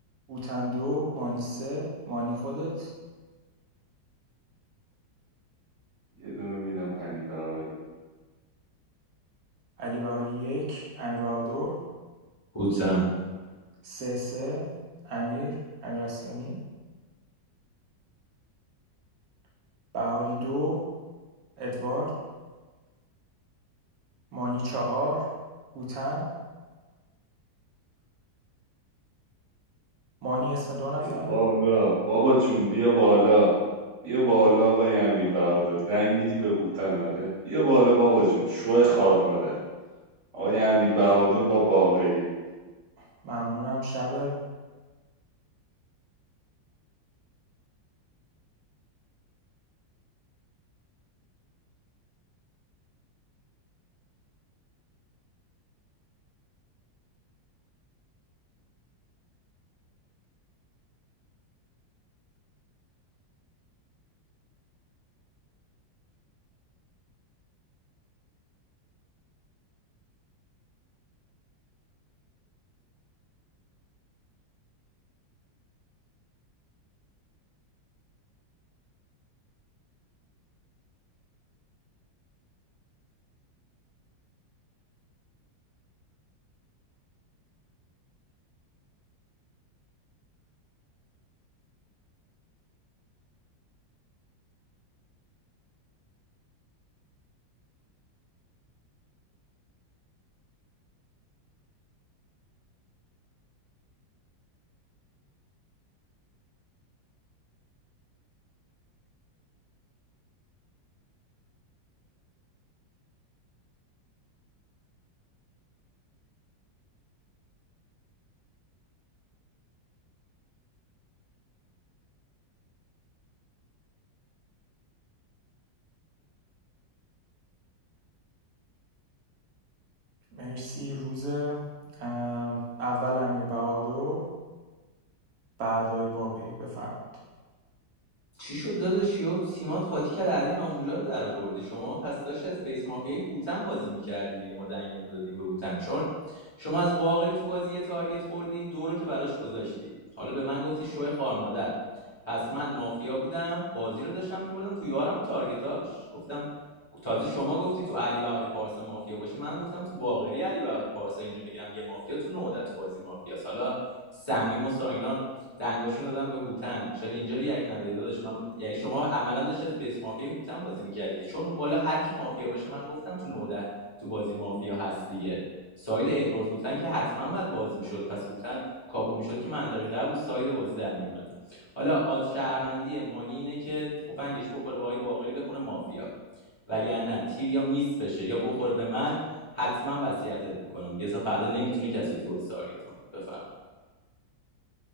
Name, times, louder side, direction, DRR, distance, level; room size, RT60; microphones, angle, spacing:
voice 1, 0.3-2.9 9.8-11.8 13.8-14.7 15.0-15.6 15.8-16.6 19.9-20.8 21.6-22.1 24.3-25.2 25.7-26.3 30.2-31.4 43.0-44.3 130.3-131.6 132.0-134.2 135.6-137.0, equal, 70° right, -4 dB, 0.9 m, -31 dB
voice 2, 6.2-7.8 31.0-33.5 34.0-39.5 40.3-42.3, right 2 dB, 50° right, -10 dB, 1.1 m, -23 dB
voice 3, 12.5-13.0 138.4-149.9 150.2-151.7 152.3-156.4 157.0-163.7 164.2-165.2 165.6-173.6 174.0-175.4 175.8-178.6 178.9-181.2 181.5-183.9 184.2-186.0 186.7-189.2 189.5-192.8 193.1-193.4, right 1 dB, 20° left, -11 dB, 0.8 m, -31 dB
3.2 x 2.1 x 3.5 m, 1.3 s
omnidirectional pair, 2.1 m